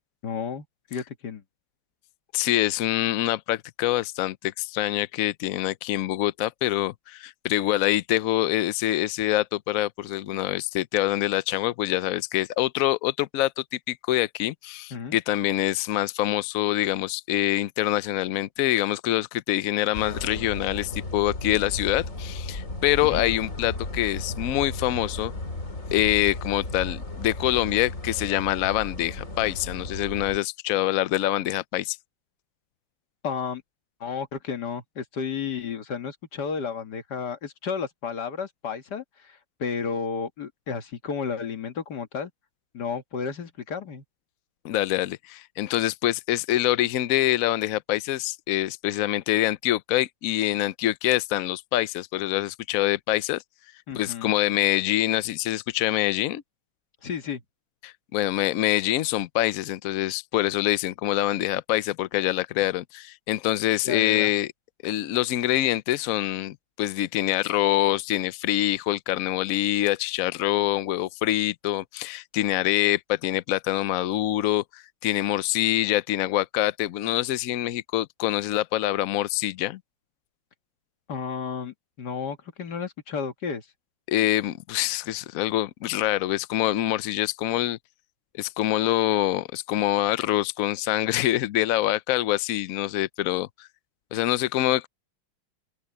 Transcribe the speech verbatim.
No, fíjate que n- Sí, es un- una práctica bastante extraña que tienen aquí en Bogotá, pero, pero igual ahí te dejo ese, ese dato para por si alguna vez te, te hablan de la changua, pues ya sabes que es otro, otro plato típico de aquí, Ujú. que también es más famoso, digamos, eh, internacionalmente. Digamos que los que te dije eran más regionales, tipo aquí de la ciudad, pero Ujú. hay un plato que es muy famoso, eh, como tal, de Colombia, que se llama la bandeja paisa. No sé si alguna vez has escuchado hablar de la bandeja paisa. Am, no, creo que no. Estoy, o sea, no he escuchado de la bandeja, he escuchado las palabras paisa, pero l- así como el alimento como tal, no, ¿podrías explicarme? Dale, dale. Entonces, pues es el origen de la bandeja paisa es, es precisamente de Antioquia, y en Antioquia están los paisas. Por eso has escuchado de paisas, pues Ujú. como de Medellín, así se escucha de Medellín. Sí, sí. Bueno, Me- Medellín son paisas, entonces por eso le dicen como la bandeja paisa, porque allá la crearon. Entonces, Ya, ya, ya. eh, el- los ingredientes son, pues di- tiene arroz, tiene frijol, carne molida, chicharrón, huevo frito, tiene arepa, tiene plátano maduro, tiene morcilla, tiene aguacate. Bueno, no sé si en México conoces la palabra morcilla. Am, no, creo que no lo he escuchado. ¿Qué es? Eh, pues, es es algo raro, es como morcilla, es como el, es como lo, es como arroz con sangre de la vaca, algo así, no sé, pero, o sea, no sé cómo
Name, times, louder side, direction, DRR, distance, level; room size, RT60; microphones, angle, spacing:
voice 1, 0.2-0.7 0.9-1.4 14.9-15.2 23.1-23.2 33.2-33.6 34.0-42.3 42.7-44.0 53.9-54.3 57.0-57.4 63.8-64.3 81.1-83.7, left 6 dB, 55° left, 2.1 m, -32 dB
voice 2, 2.3-25.3 25.9-32.0 44.6-53.4 53.9-56.4 57.8-64.5 64.8-79.8 84.1-87.8 88.3-93.7 94.1-94.9, left 14 dB, 80° left, 0.7 m, -25 dB
sound 1, 19.9-30.4, left 2 dB, 40° left, 3.7 m, -35 dB
open air
omnidirectional pair, 2.2 m